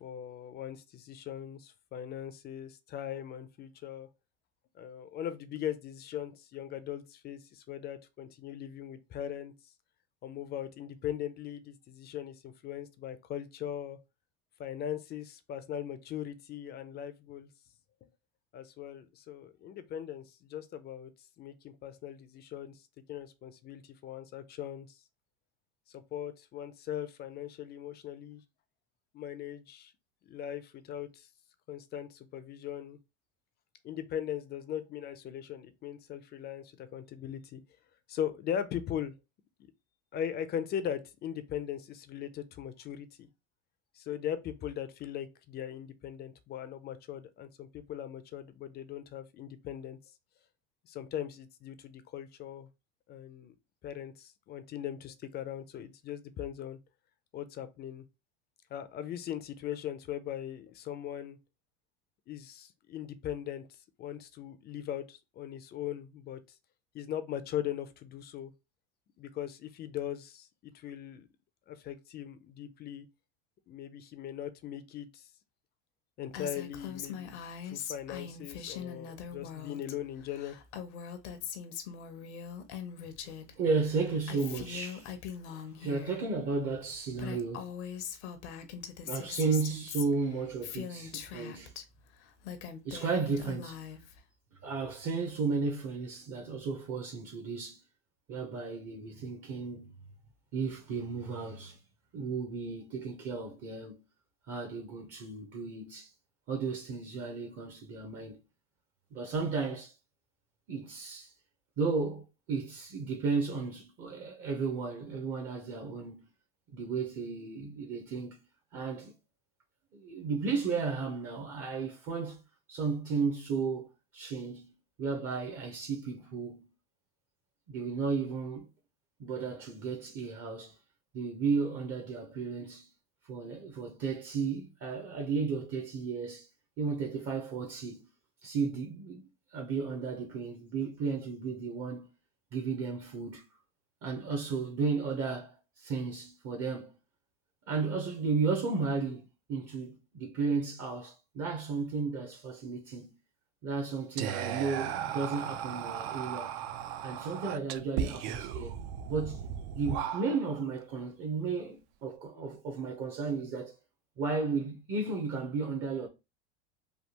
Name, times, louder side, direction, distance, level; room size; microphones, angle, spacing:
voice 1, 0.0-4.1 4.8-9.5 10.2-14.0 14.6-17.5 18.5-21.1 21.4-22.8 23.1-25.0 25.9-28.4 29.1-29.9 30.3-31.3 31.7-33.0 33.8-37.6 38.1-39.1 40.1-43.3 43.9-50.0 50.9-52.7 53.1-53.5 53.8-56.8 57.3-58.0 58.7-61.4 62.3-63.7 64.0-66.4 66.9-68.5 69.2-71.3 71.7-73.1 73.7-75.3 76.2-80.6, left 10 dB, 30° left, 0.4 m, -39 dB
Female speech woman speaking, 76.3-79.9 80.2-83.5 83.8-86.2 86.8-86.9 87.1-91.8 92.3-94.2, left 8 dB, 85° left, 0.7 m, -42 dB
voice 2, 83.2-85.1 85.5-87.7 89.0-91.7 92.8-93.8 94.6-97.8 98.3-99.9 100.5-101.8 102.1-104.0 104.5-106.1 106.5-108.4 109.1-109.9 110.7-111.3 111.8-116.3 116.7-118.4 118.7-119.1 119.9-122.4 122.7-124.7 125.0-126.7 127.7-128.7 129.2-130.8 131.1-132.9 133.2-136.5 136.8-138.1 138.4-142.1 142.5-143.5 144.0-146.9 147.7-153.1 153.6-156.6 157.0-158.8 159.1-159.4 159.7-163.7 164.2-166.1, right 4 dB, 45° right, 0.8 m, -34 dB
Whispering, 154.2-160.6, right 9 dB, 60° right, 0.5 m, -36 dB
3.4 x 2.3 x 2.8 m
supercardioid pair, 110°, 34 cm